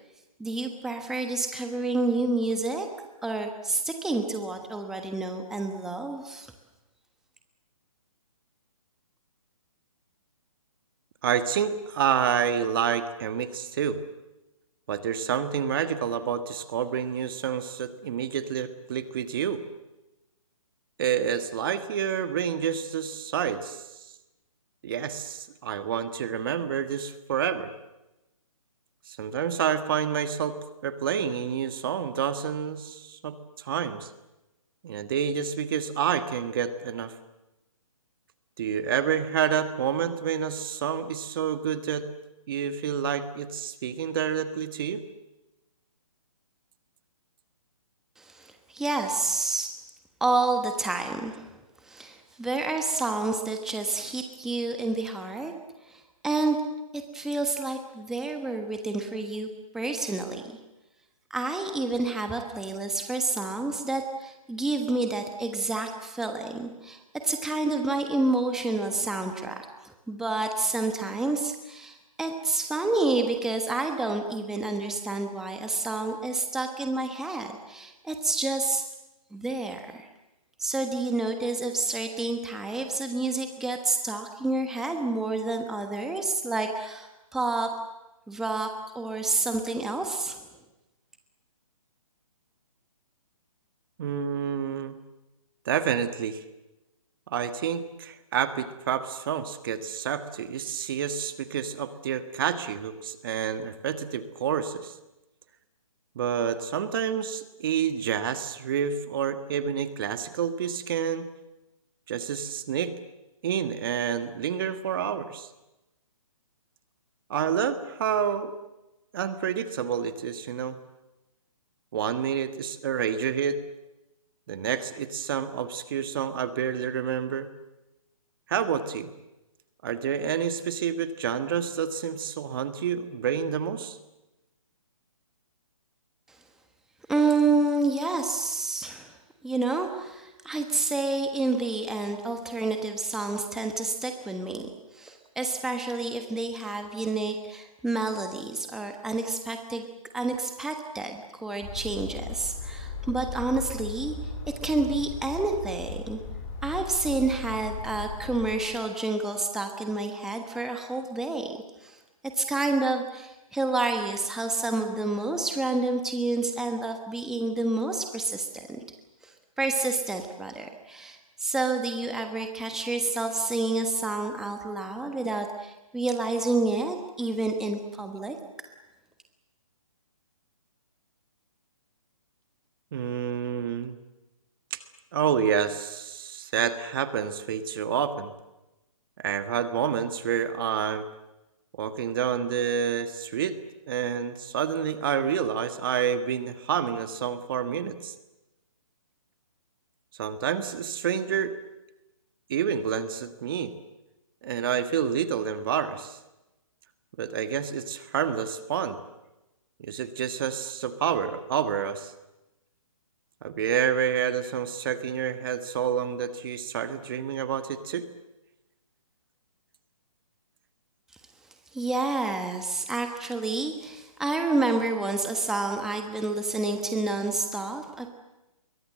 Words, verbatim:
Do you prefer discovering new music or sticking to what you already know and love? I think I like a mix too, but there's something magical about discovering new songs that immediately click with you. It's like your brain just decides, yes, I want to remember this forever. Sometimes I find myself replaying a new song dozens of times in a day just because I can get enough. Do you ever have that moment when a song is so good that you feel like it's speaking directly to you? Yes, all the time. There are songs that just hit you in the heart, and it feels like they were written for you personally. I even have a playlist for songs that give me that exact feeling. It's a kind of my emotional soundtrack. But sometimes it's funny because I don't even understand why a song is stuck in my head. It's just there. So, do you notice if certain types of music get stuck in your head more than others, like pop, rock, or something else? Hmm, definitely. I think upbeat pop songs get sucked to easiest because of their catchy hooks and repetitive choruses. But sometimes a jazz riff or even a classical piece can just sneak in and linger for hours. I love how unpredictable it is, you know. One minute is a radio hit, the next it's some obscure song I barely remember. How about you? Are there any specific genres that seem to haunt you brain the most? Mm, yes. You know, I'd say in the end, alternative songs tend to stick with me, especially if they have unique melodies or unexpected unexpected chord changes. But honestly, it can be anything. I've seen had a commercial jingle stuck in my head for a whole day. It's kind of hilarious how some of the most random tunes end up being the most persistent. Persistent, rather. So, do you ever catch yourself singing a song out loud without realizing it, even in public? Hmm. Oh, yes, that happens way too often. I've had moments where I'm walking down the street and suddenly I realize I've been humming a song for minutes. Sometimes a stranger even glances at me and I feel little embarrassed. But I guess it's harmless fun. Music just has the power over us. Have you ever had a song stuck in your head so long that you started dreaming about it too? Yes, actually, I remember once a song I'd been listening to non-stop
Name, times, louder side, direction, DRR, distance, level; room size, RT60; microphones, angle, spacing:
voice 1, 0.4-2.9 3.2-6.5 48.2-49.7 50.2-51.6 51.8-55.5 55.9-56.6 57.1-59.5 59.7-60.4 61.3-78.8 79.3-80.1 80.6-87.8 88.3-90.4 137.1-139.1 139.4-149.8 150.1-154.1 154.6-156.2 156.6-162.0 162.4-168.8 169.2-178.4 221.7-228.2, right 3 dB, 5° right, 4 dB, 1.3 m, -29 dB
voice 2, 11.2-14.0 14.9-19.6 21.0-23.9 24.8-27.7 29.1-30.6 30.8-34.1 34.8-37.1 38.6-42.1 42.5-45.0 94.0-95.0 95.7-96.4 97.3-104.9 106.2-111.3 112.1-112.9 113.4-115.5 117.3-118.5 119.1-120.8 121.9-123.6 124.5-127.5 128.5-129.1 129.8-134.0 182.9-184.0 184.7-184.8 185.1-188.3 189.2-191.1 191.8-193.6 193.9-198.1 200.2-201.5 202.5-203.7 204.4-206.2 207.2-209.0 209.8-212.1 213.4-218.1, right 8 dB, 40° right, 11 dB, 1.7 m, -28 dB
sound 1, 151.6-158.6, left 3 dB, 30° left, 5.8 m, -37 dB
28.0 x 23.0 x 7.7 m, 0.98 s
hypercardioid pair, 160°, 18 cm